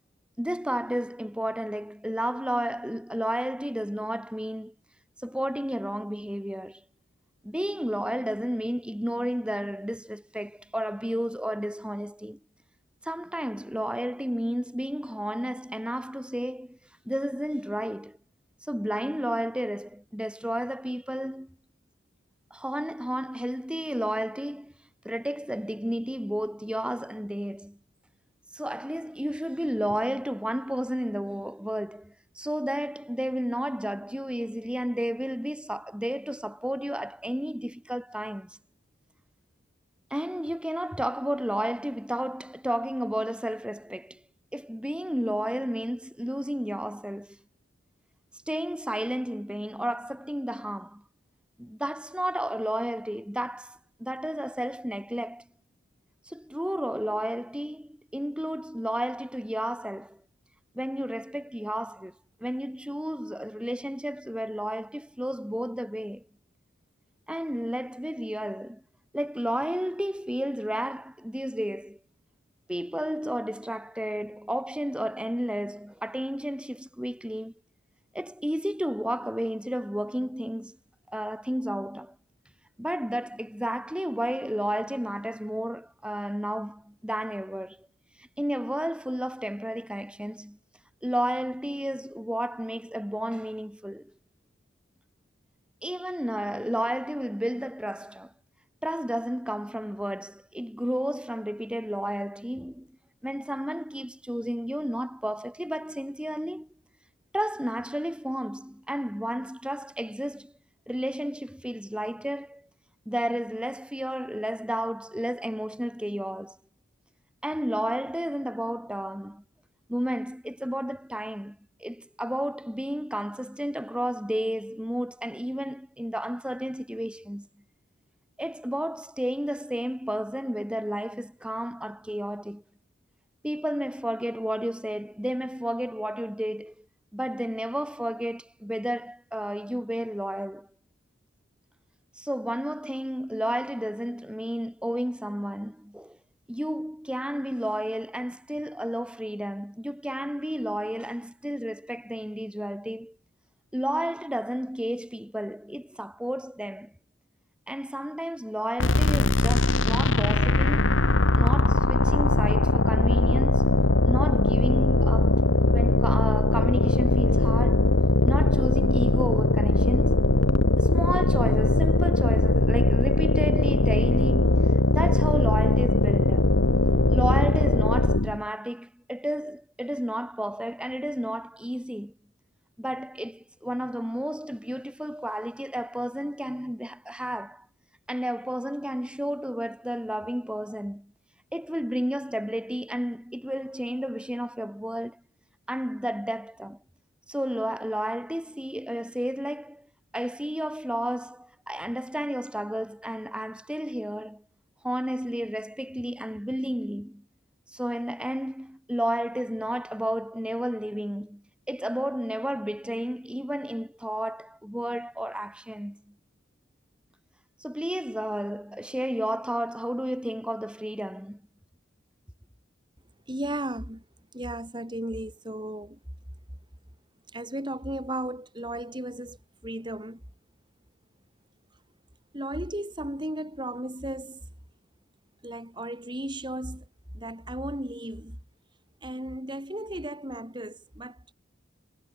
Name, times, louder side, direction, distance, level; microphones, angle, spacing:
voice 1, 0.4-4.7 5.2-6.8 7.4-12.4 13.0-16.8 17.0-18.2 18.7-21.5 22.5-24.7 25.0-27.8 28.5-38.6 40.1-44.2 44.5-47.4 48.5-51.0 51.6-55.4 56.3-60.2 60.7-62.1 62.4-66.2 67.3-68.8 69.1-72.0 72.7-77.5 78.1-80.8 81.1-82.1 82.8-87.9 88.2-90.6 91.0-94.1 95.8-98.3 98.8-102.9 103.2-106.7 107.3-110.5 110.9-112.7 113.1-116.6 117.4-119.4 119.9-127.5 128.4-132.6 133.4-136.8 137.1-140.7 142.1-146.2 146.5-153.2 153.7-156.9 157.7-161.0 161.3-163.7 164.0-167.9 168.2-170.2 170.8-176.5 177.1-182.1 182.8-187.7 188.1-191.1 191.5-195.2 195.7-196.8 197.3-199.9 200.1-204.4 204.8-207.2 207.7-216.1 217.6-221.4, equal, 5° right, 2.8 m, -32 dB
sound 1, 158.8-178.4, left 2 dB, 75° left, 1.6 m, -21 dB
voice 2, 223.3-224.0 224.3-226.0 227.3-229.4 229.6-230.2 232.3-234.5 235.4-236.9 237.1-238.4 239.0-241.3, right 1 dB, 25° right, 5.4 m, -35 dB
head